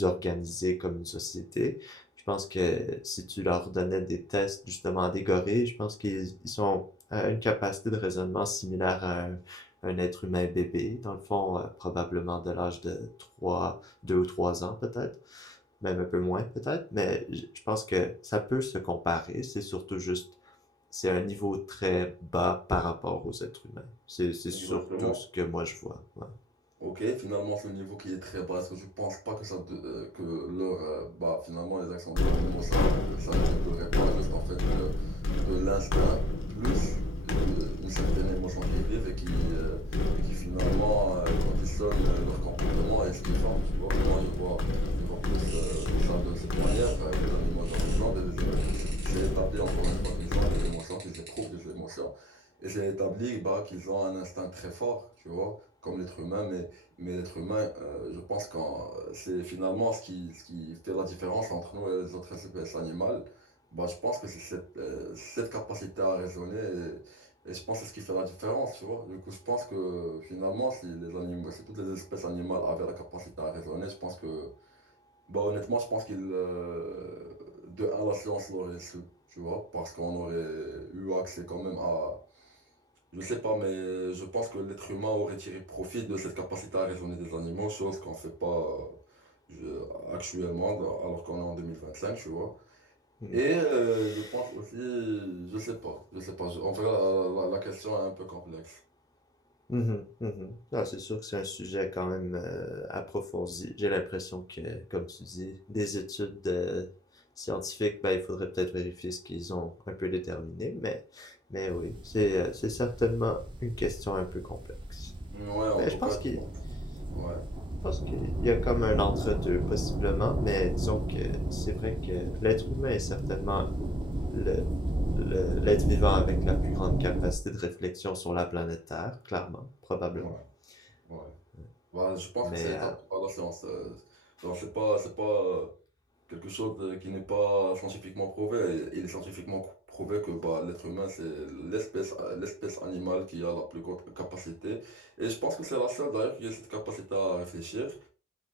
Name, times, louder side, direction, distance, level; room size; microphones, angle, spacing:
voice 1, 0.0-6.8 7.1-13.1 13.4-20.2 20.9-23.8 24.1-26.3 93.2-93.4 99.7-106.9 107.4-114.6 114.9-115.1 115.8-116.4 117.8-123.7 124.3-124.7 125.2-130.4 130.8-130.9 132.4-132.9, left 1 dB, 20° left, 0.5 m, -31 dB
voice 2, 24.5-25.2 26.8-39.8 40.2-55.6 55.8-63.3 63.7-74.5 75.3-79.1 79.4-82.2 83.1-92.8 93.3-98.8 115.3-116.2 117.1-117.5 130.1-130.4 131.1-131.3 131.9-135.7 136.3-148.0, right 2 dB, 75° right, 1.9 m, -33 dB
sound 1, 32.2-50.7, left 1 dB, 90° left, 0.8 m, -28 dB
sound 2, 45.1-48.1 48.6-51.7, right 3 dB, 60° right, 1.7 m, -48 dB
sound 3, 111.7-127.3, right 1 dB, 25° right, 0.6 m, -32 dB
4.1 x 2.4 x 4.5 m
head